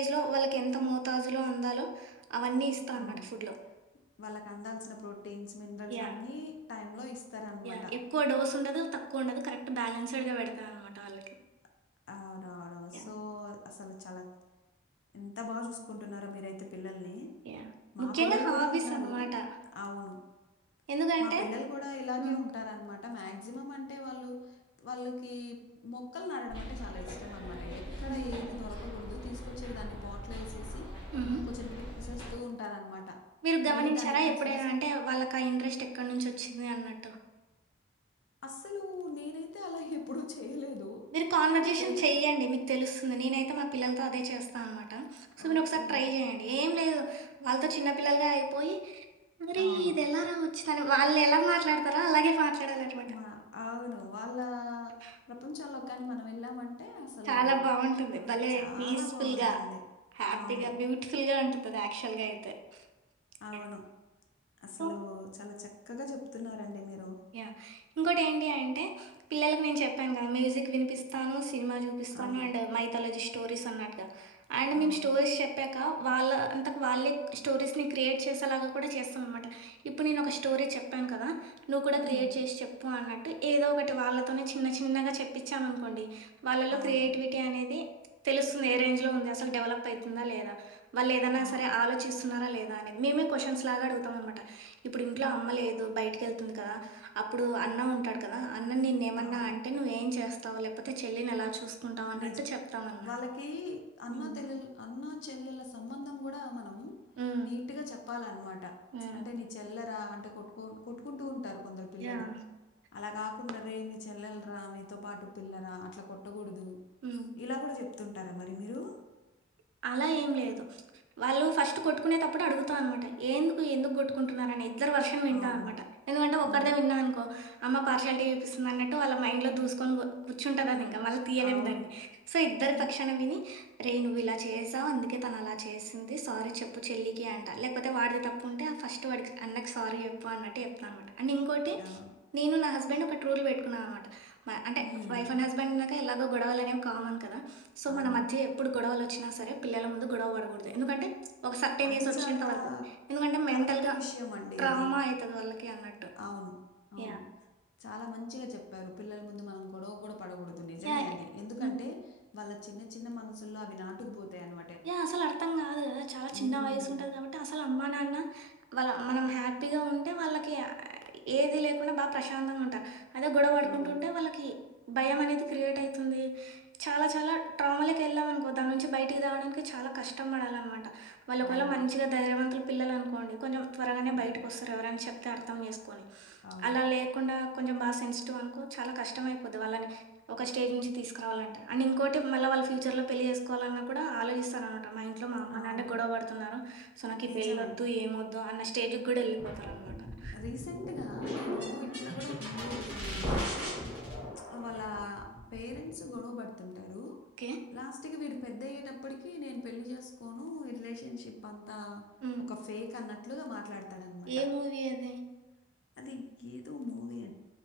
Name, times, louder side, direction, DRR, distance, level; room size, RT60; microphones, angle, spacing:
voice 1, 0.0-3.5 5.9-6.2 7.6-11.2 12.9-13.2 17.5-17.7 18.0-19.4 20.9-21.4 22.2-22.4 28.1-28.5 31.1-31.4 33.4-37.2 41.1-49.1 49.4-53.1 55.0-55.1 57.3-59.6 60.1-62.5 64.8-65.0 67.3-87.8 88.2-103.1 104.1-104.4 107.2-107.5 108.9-109.3 112.0-112.4 117.0-117.3 119.8-120.6 121.2-125.7 126.1-142.0 142.3-144.8 145.1-151.1 151.4-152.6 153.1-154.0 154.6-156.1 157.0-157.2 160.8-161.1 161.6-161.8 164.8-170.7 171.3-174.5 174.9-190.0 190.3-200.0 200.2-200.3 207.4-207.6 212.2-212.5 214.3-215.2, right 4 dB, 85° right, 7 dB, 0.3 m, -31 dB
voice 2, 3.0-3.3 4.2-7.9 12.1-14.3 15.1-17.4 17.9-19.3 19.8-20.2 21.2-25.6 25.8-30.9 31.5-33.2 33.7-34.6 38.4-41.0 41.5-42.3 45.4-46.1 49.6-49.9 53.1-54.9 55.3-57.6 58.5-59.8 60.3-60.7 63.4-63.8 64.6-67.2 72.1-72.4 74.7-75.1 82.0-82.4 86.7-87.1 91.4-91.7 95.1-95.2 99.2-99.5 102.1-102.4 103.0-106.9 107.4-108.7 109.1-112.3 112.9-116.8 117.4-118.9 125.3-125.8 126.4-126.7 131.4-131.9 132.6-132.9 141.8-142.1 144.8-145.4 147.9-148.2 151.8-152.8 153.5-154.9 156.2-156.6 156.9-157.2 157.8-162.0 162.3-164.8 166.3-167.1 173.6-174.0 181.4-181.8 184.1-184.3 186.4-186.8 195.5-195.9 197.2-197.7 200.3-203.8 204.5-207.2 207.7-212.1 212.5-214.3 216.0-217.3, left 3 dB, 70° left, 4 dB, 0.4 m, -41 dB
sound 1, 26.5-32.3, equal, 25° left, 0.6 m, -42 dB
sound 2, 199.4-206.2, equal, 10° right, 0.8 m, -38 dB
2.9 x 2.3 x 2.9 m, 1.1 s
head